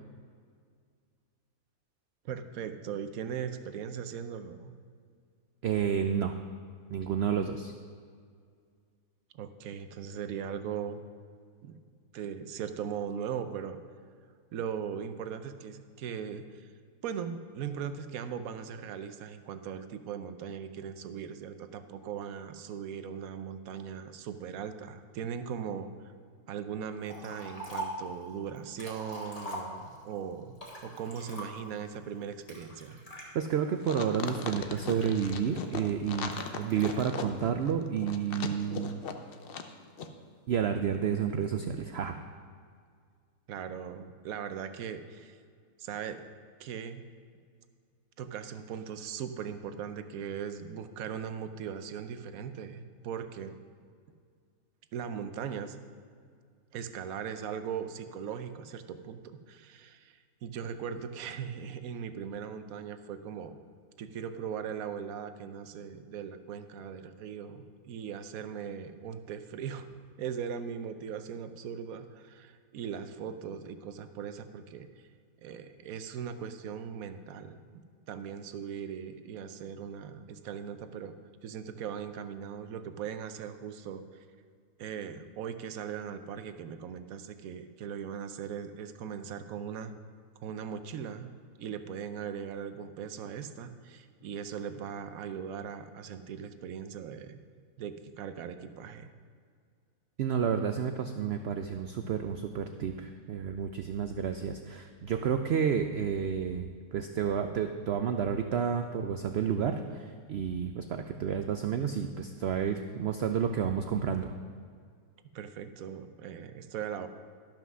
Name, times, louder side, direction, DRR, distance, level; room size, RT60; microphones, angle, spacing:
voice 1, 2.2-4.7 9.3-11.0 11.6-11.8 12.1-13.8 14.5-16.7 17.0-25.9 26.5-30.5 30.8-33.0 43.5-45.4 45.8-46.3 46.6-47.0 48.2-53.6 54.9-55.8 56.7-63.6 64.0-69.9 70.2-74.9 75.4-77.6 78.1-81.1 81.4-84.0 84.8-89.9 90.4-91.3 91.6-97.4 97.8-99.1 115.3-117.1, right 7 dB, 70° right, 10 dB, 1.0 m, -39 dB
voice 2, 5.6-6.3 6.9-7.7 33.3-39.0 40.5-42.2 100.2-114.3, right 7 dB, 85° right, 7 dB, 0.5 m, -30 dB
Liquid, 27.1-28.1 28.6-30.1 30.5-31.8 32.5-33.3 33.9-35.5 36.3-37.0, right 1 dB, 25° left, 1.9 m, -42 dB
sound 1, 33.8-39.7 40.0-40.1, left 6 dB, 55° left, 0.6 m, -38 dB
12.0 x 5.7 x 6.1 m, 2.1 s
omnidirectional pair, 1.6 m